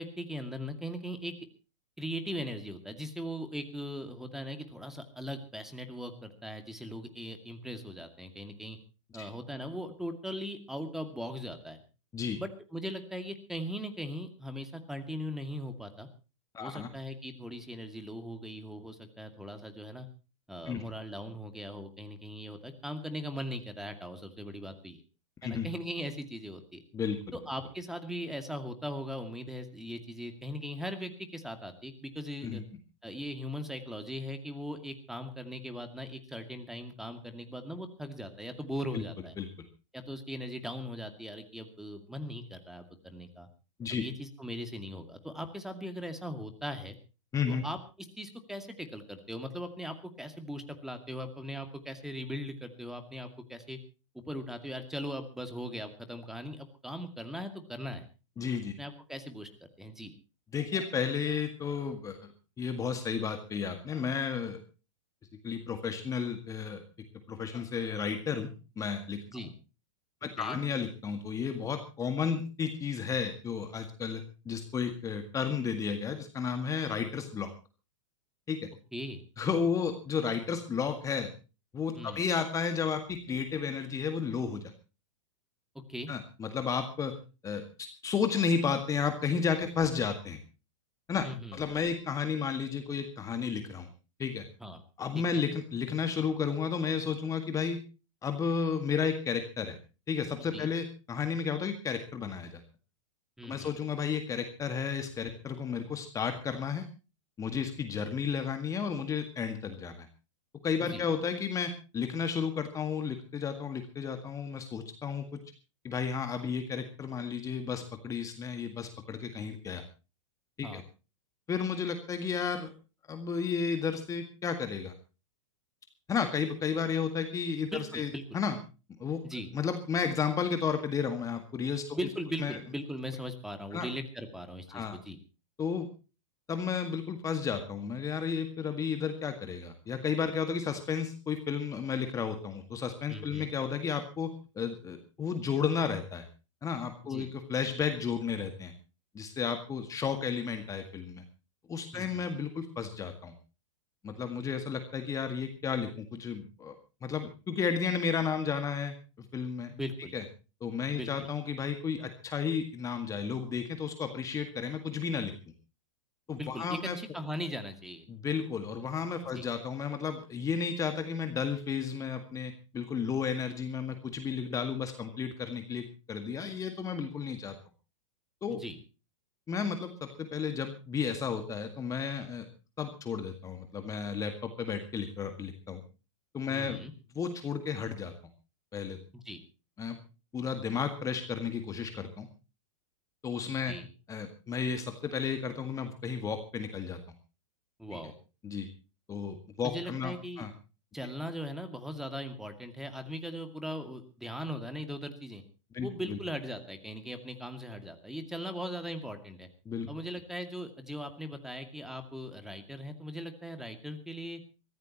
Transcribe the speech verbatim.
व्यक्ति के अंदर ना कहीं न कहीं एक क्रिएटिव एनर्जी होता है, जिससे वो एक होता है ना कि थोड़ा-सा अलग पैशनेट वर्क करता है, जिससे लोग ए इम्प्रेस हो जाते हैं कहीं न कहीं अ, जी, होता है ना वो टोटली आउट ऑफ बॉक्स जाता है। जी। बट मुझे लगता है ये कहीं न कहीं हमेशा कंटिन्यू नहीं हो पाता। हो हाँ, हाँ। सकता है कि थोड़ी-सी एनर्जी लो हो गई हो, हो सकता है थोड़ा-सा जो है ना अ, हुँ, मोरल डाउन हो गया हो, कहीं न कहीं ये होता है काम करने का मन नहीं कर रहा है, हटाओ सबसे बड़ी बात तो ये, है हुँ, ना? कहीं हुँ। न कहीं ऐसी चीज़ें होती हैं। तो बिल्कुल, बिल्कुल। आपके साथ भी ऐसा होता होगा, उम्मीद है ये चीज़ें कहीं न कहीं हर व्यक्ति के साथ आती है बिकॉज़ हुँ, ये हुँ। अ, ये ह्यूमन साइकोलॉजी है कि वो एक काम करने के बाद ना एक सर्टेन टाइम काम करने के बाद ना वो थक जाता है या तो बोर हो बिल्कुल, जाता है, बिल्कुल। या तो उसकी एनर्जी डाउन हो जाती है यार कि अब मन नहीं कर रहा है अब करने का, अब जी। ये चीज़ तो मेरे से नहीं होगा। तो आपके साथ भी अगर ऐसा होता है, हुँ, तो हुँ। आप इस चीज़ को कैसे टैकल करते हो? मतलब अपने आप को कैसे बूस्ट अप लाते हो? आप अपने आप को कैसे रिबिल्ड करते हो? अपने आप को कैसे ऊपर उठाते हो? यार चलो अब बस हो गया, अब खत्म कहानी, अब काम करना है तो करना है। जी, जी। अपने आप को कैसे बूस्ट करते हैं? जी। देखिए, पहले तो ब ये बहुत सही बात कही आपने। मैं बेसिकली प्रोफ़ेशनल अ, एक प्रोफ़ेशन से राइटर हूँ, मैं लिखता जी, हूँ। मैं ओके। कहानियाँ लिखता हूँ, तो ये बहुत कॉमन सी चीज़ है, जो आजकल जिसको एक टर्म दे दिया गया है, जिसका नाम है राइटर्स ब्लॉक, ठीक है? ओके। तो वो जो राइटर्स ब्लॉक है, वो हुँ, तभी आता है जब आपकी क्रिएटिव एनर्जी है, वो लो हो जाती है। ओके। हाँ, मतलब आप अ, सोच नहीं पाते हैं, आप कहीं जाके फँस जाते हैं, है ना? हुँ, हुँ। मतलब मैं एक कहानी मान लीजिए कोई एक कहानी लिख रहा हूँ, ठीक है? हाँ, अब ठीक मैं है। लिख लिखना शुरू करूँगा तो मैं ये सोचूँगा कि भाई अब मेरा एक कैरेक्टर है, ठीक है? सबसे जी। पहले कहानी में क्या होता है कि कैरेक्टर बनाया जाता है। तो हुँ, मैं हुँ। सोचूँगा भाई ये कैरेक्टर है, इस कैरेक्टर को मेरे को स्टार्ट करना है, मुझे इसकी जर्नी लगानी है और मुझे एंड तक जाना है। तो कई बार क्या जी। होता है कि मैं लिखना शुरू करता हूँ, लिखते जाता हूँ, लिखते जाता हूँ, मैं सोचता हूँ कुछ कि भाई हाँ, अब ये कैरेक्टर मान लीजिए बस पकड़ी इसने, ये बस पकड़ के कहीं गया, ठीक है? हाँ, फिर मुझे लगता है कि यार अब ये इधर से क्या करेगा? है ना? कई कई बार ये होता है कि इधर से बिल्कुल, बिल्कुल। है ना? वो जी। मतलब मैं एग्ज़ाम्पल के तौर पे दे रहा हूँ, मैं आपको रियल स्टोरी तो बिल्कुल, कुछ मैं बिल्कुल, बिल्कुल मैं समझ पा रहा है हूँ, ना? रिलेट कर पा रहा हूँ इस चीज़ को। हाँ, जी। तो तब मैं बिल्कुल फँस जाता हूँ। मैं कहा यार ये फिर अभी इधर क्या करेगा? या कई बार क्या होता है कि सस्पेंस कोई फ़िल्म मैं लिख रहा होता हूँ, तो सस्पेंस हुँ, फ़िल्म में हुँ। क्या होता है कि आपको अ अ, वो जोड़ना रहता है, है ना? आपको जी। एक फ्लैशबैक जोड़ने रहते हैं, जिससे आपको शॉक एलिमेंट आए फ़िल्म में। उस हुँ, टाइम हुँ। मैं बिल्कुल फँस जाता हूँ। मतलब मुझे ऐसा लगता है कि यार ये क्या लिखूँ कुछ अ, मतलब क्योंकि एट द एंड मेरा नाम जाना है फ़िल्म में, ठीक बिल्कुल, है? तो मैं ये बिल्कुल। चाहता हूँ कि भाई कोई अच्छा ही नाम जाए, लोग देखें तो उसको एप्रिशिएट करें, मैं कुछ भी ना लिखूँ। तो बिल्कुल, वहाँ एक मैं अच्छी फ कहानी जाना चाहिए। बिल्कुल और वहाँ मैं फँस जी। जाता हूँ। मैं मतलब ये नहीं चाहता कि मैं डल फ़ेज़ में अपने बिल्कुल लो एनर्जी में मैं कुछ भी लिख डालूँ बस कंप्लीट करने के लिए कर दिया, ये तो मैं बिल्कुल नहीं चाहता हूँ। तो जी। मैं मतलब सबसे पहले जब भी ऐसा होता है तो मैं अ, सब छोड़ देता हूँ मतलब मैं लैपटॉप पे बैठ के लिख र लिखता हूँ। तो हुँ, मैं हुँ। वो छोड़ के हट जाता हूँ पहले तो। जी, मैं पूरा दिमाग फ्रेश करने की कोशिश करता हूँ। तो उसमें ओके। अ, मैं ये सबसे पहले ये करता हूँ कि मैं कहीं वॉक पे निकल जाता हूँ, ठीक है? वॉव! जी, तो वॉक मुझे लगता करना है कि हाँ, जी, चलना जो है ना बहुत ज़्यादा इम्पोर्टेंट है। आदमी का जो पूरा अ, ध्यान होता है ना इधर-उधर चीज़ें, वो बिल्कुल, बिल्कुल बिल्कुल, हट जाता है कहीं न कहीं अपने काम से हट जाता है। ये चलना बहुत ज़्यादा इम्पोर्टेंट है। और मुझे बिल्कुल। लगता है जो जो आपने बताया कि आप राइटर हैं, तो मुझे लगता है राइटर के लिए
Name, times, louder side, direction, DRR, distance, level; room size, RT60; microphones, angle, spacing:
voice 1, 0.0-1.3 2.0-8.8 9.1-11.8 12.4-16.1 16.6-20.1 20.5-25.0 25.4-26.8 27.5-32.6 33.0-39.3 39.9-43.5 43.9-47.0 47.5-47.8 48.2-53.8 54.1-58.1 58.8-59.5 59.8-60.1 69.3-69.5 70.4-70.6 78.9-79.2 81.9-82.2 85.7-86.1 91.2-91.6 94.6-94.8 95.3-95.4 100.4-100.7 103.4-103.7 110.9-111.0 120.6-120.8 127.7-128.2 129.2-129.5 131.9-135.2 143.1-143.5 147.0-147.3 151.9-152.3 159.7-160.2 160.9-161.3 166.4-168.0 169.3-169.4 178.5-178.8 186.5-186.9 189.1-189.4 193.7-193.9 197.8-198.1 199.6-200.5 200.9-205.4 205.8-209.5 209.9-214.4, equal, ahead, 8 dB, 2.3 m, -39 dB
voice 2, 16.5-16.9 20.7-20.8 25.4-25.7 26.9-27.2 32.4-32.6 38.9-39.0 39.4-39.5 43.8-44.1 47.3-47.6 58.4-58.7 60.5-62.3 62.6-64.6 65.4-66.8 67.3-69.2 70.2-77.5 78.5-78.7 79.4-81.3 81.7-84.6 86.1-87.1 87.4-90.4 91.1-91.3 91.5-93.9 94.2-94.5 95.0-97.8 98.2-99.7 100.1-102.6 103.4-106.9 107.4-110.1 110.6-115.4 115.8-119.8 120.6-120.8 121.5-122.7 123.1-124.9 126.1-128.6 129.0-129.2 129.5-132.0 132.4-132.6 133.7-133.9 134.7-135.0 135.6-135.9 136.5-146.3 146.6-148.7 149.1-151.2 151.7-153.3 154.0-156.8 157.0-159.7 160.1-160.2 160.6-165.3 166.3-167.0 168.1-177.6 178.4-178.6 179.5-182.5 182.8-185.8 186.3-186.8 187.1-188.1 188.7-189.0 189.8-190.0 190.3-192.3 193.2-193.7 194.1-197.0 198.4-198.7 199.1-200.5 205.7-206.2 209.7-209.9, left 6 dB, 20° left, 7 dB, 1.9 m, -33 dB
24.0 x 15.0 x 3.0 m, 0.31 s
figure-of-eight pair, 105°, 16 cm